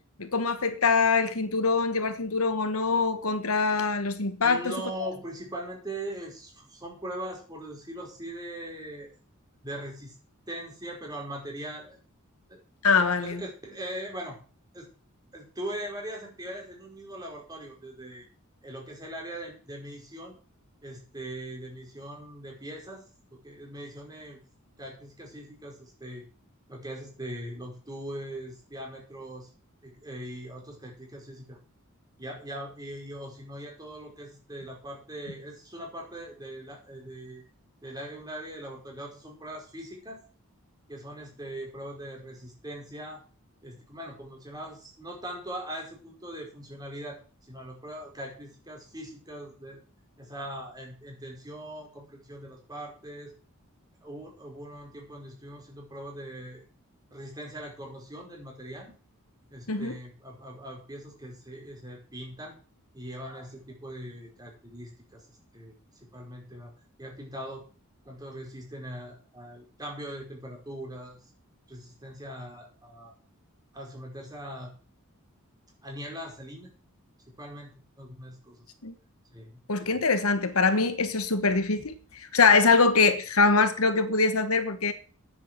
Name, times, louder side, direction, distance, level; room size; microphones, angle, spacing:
voice 1, 0.2-4.7 5.0-5.1 12.8-13.4 59.7-59.9 78.8-78.9 79.7-84.9, left 4 dB, 80° left, 1.5 m, -23 dB
voice 2, 4.4-9.1 9.6-10.2 10.5-12.0 12.5-12.6 13.2-14.4 14.7-14.9 15.3-18.3 18.6-20.4 20.8-24.4 24.8-26.3 26.7-29.5 29.8-31.6 32.2-37.5 37.8-40.2 40.9-43.2 43.6-47.2 47.5-49.8 50.2-53.3 54.0-56.6 57.1-58.9 59.5-62.6 62.9-65.3 65.5-65.7 66.1-66.7 67.0-67.6 68.0-71.2 71.7-73.1 73.7-74.7 75.8-76.7 77.4-78.6 79.3-79.6, right 1 dB, 20° right, 5.1 m, -41 dB
9.9 x 8.0 x 7.6 m
head